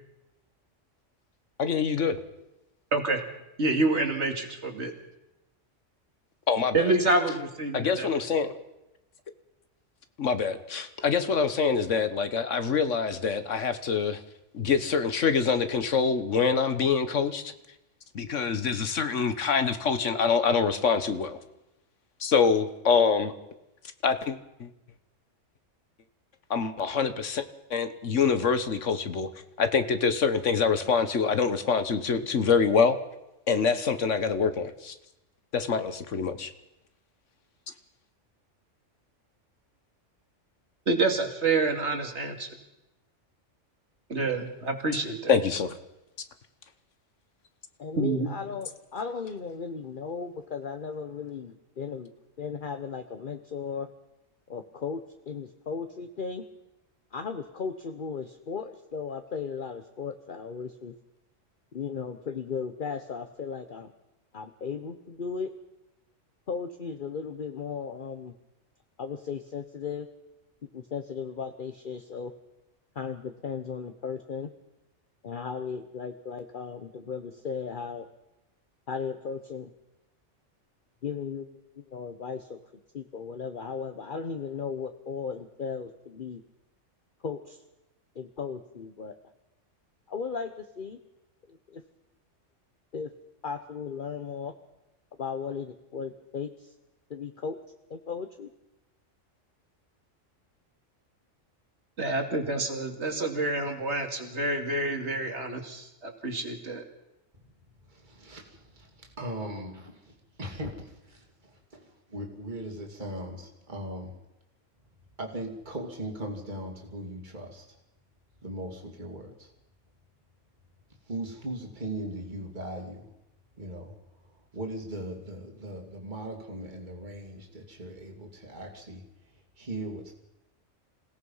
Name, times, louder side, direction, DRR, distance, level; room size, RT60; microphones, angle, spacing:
voice 1, 1.6-2.2 6.5-6.9 7.7-8.6 10.2-14.2 14.5-17.5 18.1-21.4 22.2-23.3 24.0-24.7 26.5-29.3 29.6-33.0 33.5-34.9 35.5-36.5 45.3-45.8, left 5 dB, 75° left, 10 dB, 1.5 m, -25 dB
voice 2, 2.9-3.2 3.6-4.9 6.7-8.2 40.9-42.5 44.1-45.3 48.0-48.3 102.0-106.8, right 2 dB, 60° right, 4 dB, 2.8 m, -27 dB
voice 3, 47.8-52.1 52.4-53.9 54.5-56.4 57.1-60.9 61.7-63.9 64.3-65.5 66.5-68.3 69.0-70.1 70.6-72.3 72.9-74.5 75.2-78.1 78.9-79.7 81.0-82.6 82.9-86.4 87.2-87.6 88.1-89.1 90.1-91.0 91.5-91.8 92.9-93.1 93.4-94.5 95.2-96.7 97.1-97.6 97.9-98.5, left 6 dB, 45° left, 6 dB, 1.1 m, -36 dB
voice 4, 107.8-114.2 115.2-117.8 118.4-119.5 121.0-123.1 123.6-124.0 124.2-130.1, right 1 dB, 40° right, 1 dB, 2.7 m, -39 dB
27.0 x 17.5 x 5.6 m, 0.93 s
omnidirectional pair, 1.3 m